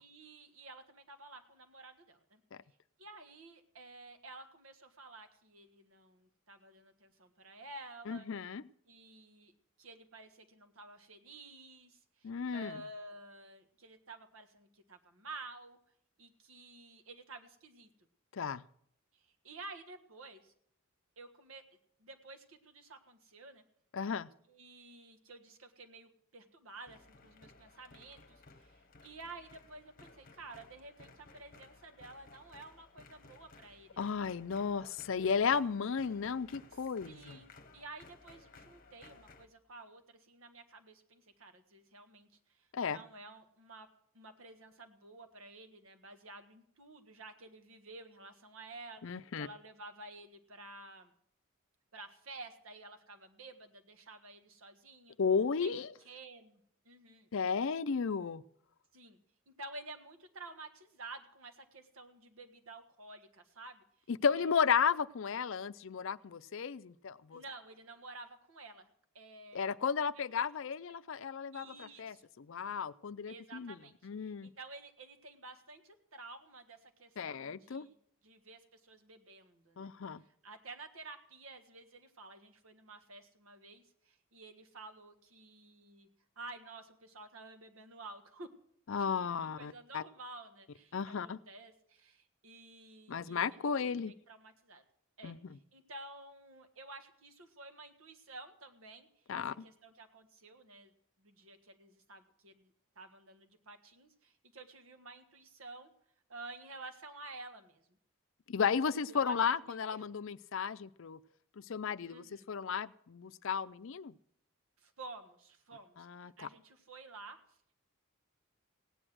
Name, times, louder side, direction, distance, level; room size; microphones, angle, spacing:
voice 1, 0.0-2.4 3.0-8.3 8.9-9.5 9.8-15.8 16.2-17.9 19.1-20.5 21.2-21.6 22.0-23.6 24.5-34.2 34.8-35.3 36.7-43.9 44.1-51.1 51.9-55.2 55.6-55.7 56.0-57.3 58.9-59.2 59.5-63.8 64.2-64.6 67.3-69.8 71.5-72.3 73.3-77.9 78.2-79.9 80.2-86.1 86.3-88.5 89.0-94.8 95.2-99.1 99.3-100.9 101.2-105.9 106.3-107.8 109.1-110.3 112.1-112.5 114.8-117.8, right 2 dB, 75° right, 1.6 m, -52 dB
voice 2, 8.1-8.6 12.2-12.8 18.3-18.6 23.9-24.3 34.0-37.4 42.7-43.0 49.0-49.5 55.2-55.9 57.3-58.4 64.2-67.4 69.5-73.8 74.0-74.5 77.2-77.9 79.8-80.2 88.9-90.0 90.9-91.4 93.1-94.1 95.2-95.4 99.3-99.5 108.5-111.2 111.6-114.1 116.0-116.3, left 6 dB, 65° left, 0.5 m, -34 dB
sound 1, 26.9-39.5, left 3 dB, 40° left, 1.1 m, -58 dB
17.0 x 10.0 x 6.2 m
head